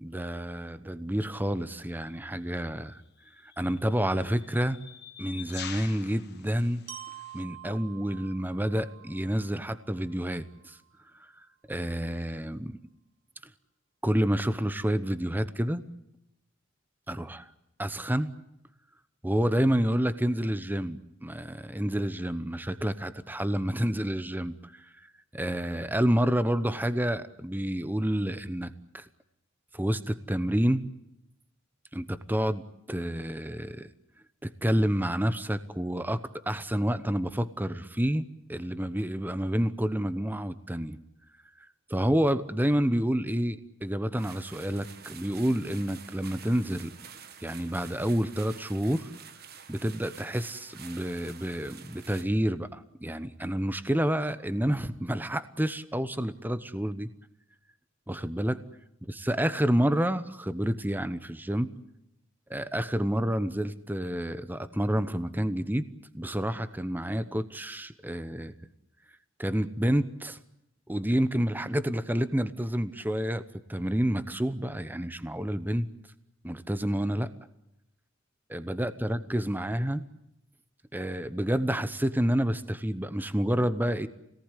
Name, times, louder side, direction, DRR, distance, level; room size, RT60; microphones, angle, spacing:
voice 1, 0.0-3.0 3.4-4.8 5.2-6.8 7.3-10.8 11.7-12.8 13.4-13.5 14.0-15.8 17.1-17.5 17.8-18.3 19.2-24.9 25.3-29.1 29.7-30.8 31.9-33.9 34.4-41.0 41.9-46.9 47.4-49.1 49.7-57.1 58.1-58.6 59.1-61.7 62.5-65.9 66.1-68.5 69.4-70.4 70.9-73.4 73.7-75.9 76.4-77.3 78.5-80.0 80.9-84.1, equal, 10° right, 13 dB, 0.9 m, -29 dB
sound 1, 2.0-2.2 3.2-7.4, left 9 dB, 50° left, 1.5 m, -45 dB
Glockenspiel, 6.9-10.8, right 11 dB, 65° right, 1.2 m, -48 dB
sound 2, 44.2-52.2, right 7 dB, 50° right, 1.5 m, -49 dB
25.5 x 18.5 x 9.9 m, 0.85 s
head